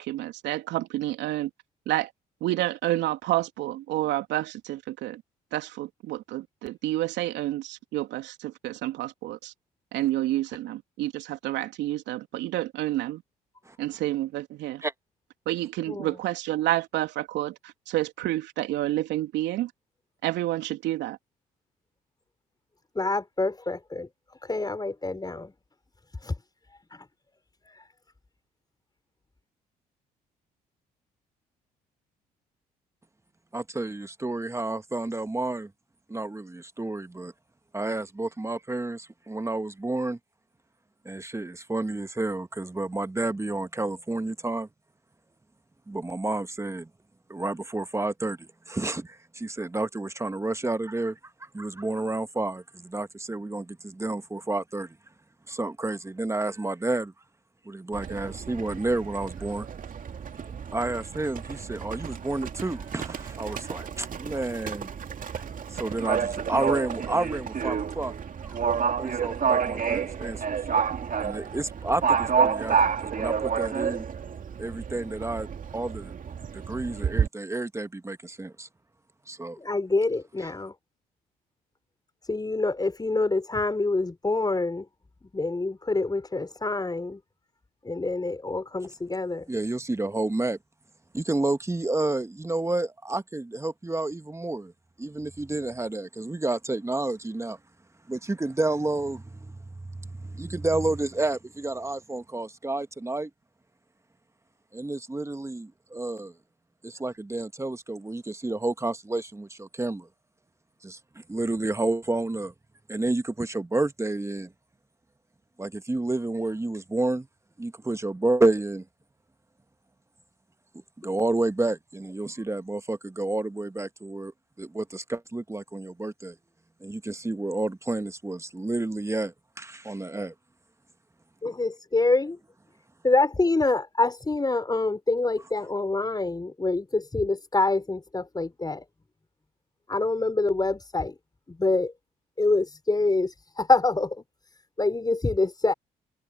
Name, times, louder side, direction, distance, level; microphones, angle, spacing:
voice 1, 0.0-1.5 1.9-2.1 2.4-5.2 5.5-9.5 9.9-13.2 13.8-14.8 15.5-19.7 20.2-21.2, right 15 dB, 70° right, 3.4 m, -29 dB
voice 2, 23.0-24.1 24.4-25.5 26.2-26.3 26.9-27.1 27.7-27.8 79.6-80.7 82.2-84.9 85.3-87.2 87.8-89.5 131.4-132.4 133.0-138.8 139.9-141.1 141.5-141.9 142.4-144.2 144.8-145.7, left 3 dB, 20° left, 5.5 m, -26 dB
voice 3, 33.5-35.7 36.1-37.3 37.7-40.2 41.1-44.7 45.9-46.9 47.3-55.0 55.5-57.1 57.7-59.7 60.7-64.9 65.3-65.4 65.7-68.1 68.4-68.6 68.9-70.5 71.2-74.0 74.6-76.1 76.5-78.7 79.3-79.6 89.5-90.6 91.1-94.7 95.0-97.6 98.1-103.3 104.7-106.3 106.8-110.1 110.8-111.0 111.3-112.5 112.9-114.5 115.6-117.3 117.6-118.8 121.0-124.3 124.6-126.4 126.8-130.3, right 2 dB, 15° right, 2.0 m, -30 dB
Livestock farm animals working animals, 57.9-77.3, right 6 dB, 45° right, 2.7 m, -29 dB
hypercardioid pair, 50°, 19 cm